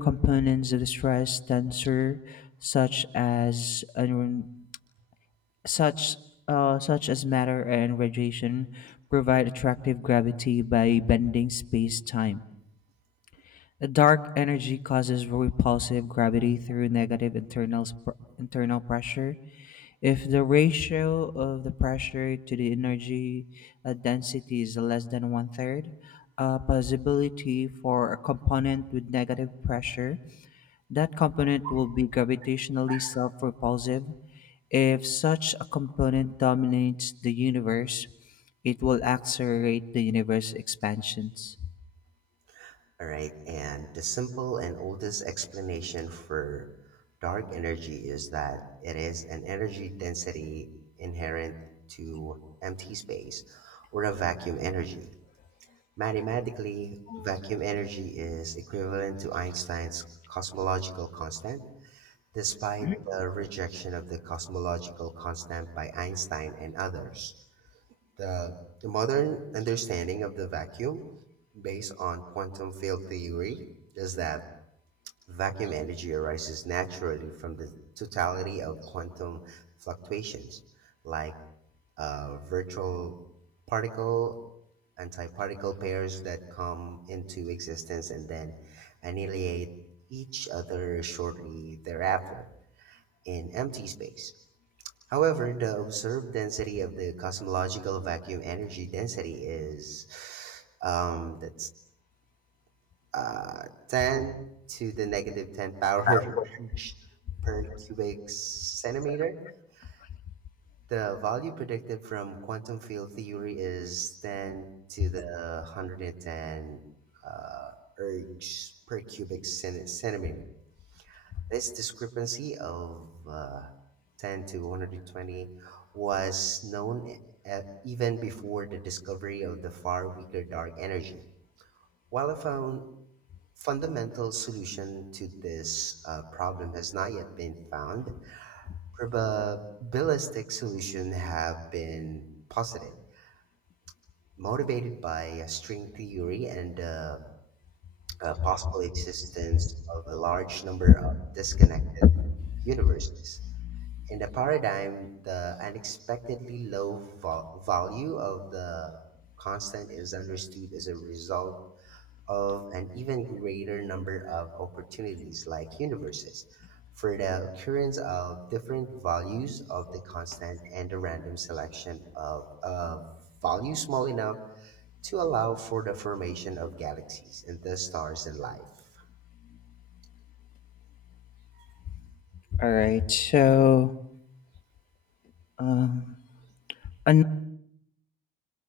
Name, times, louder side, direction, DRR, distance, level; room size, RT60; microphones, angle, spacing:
voice 1, 0.0-4.5 5.6-6.1 6.5-12.4 13.8-17.9 18.4-30.2 30.9-34.1 34.7-38.1 38.6-41.5 57.1-57.3 62.8-63.0 106.1-106.4 150.8-150.9 152.0-152.1 182.6-183.9 185.6-186.1 187.1-187.2, left 10 dB, 55° left, 11 dB, 1.6 m, -26 dB
voice 2, 42.5-46.6 47.2-50.6 51.0-51.5 51.9-52.4 52.6-55.1 56.0-61.6 61.9-67.3 68.2-68.5 68.8-71.0 71.5-73.6 73.9-74.4 75.3-80.6 81.0-81.3 82.0-83.1 83.7-84.3 85.0-89.7 90.1-92.4 92.8-93.0 93.2-94.3 95.1-101.7 103.1-104.3 104.7-106.3 106.6-106.9 107.4-109.4 109.8-110.0 110.9-114.6 114.9-116.8 117.2-120.4 121.1-123.7 124.2-127.2 127.4-131.2 132.1-132.9 133.6-142.2 142.5-143.3 144.4-147.2 148.2-152.0 152.6-153.4 154.1-159.0 159.4-161.5 161.8-166.4 166.7-173.0 173.4-174.7 175.0-178.6 181.6-181.7, right 8 dB, 80° right, 5 dB, 3.4 m, -33 dB
29.5 x 26.0 x 7.3 m, 0.70 s
cardioid pair, 110°, 17 cm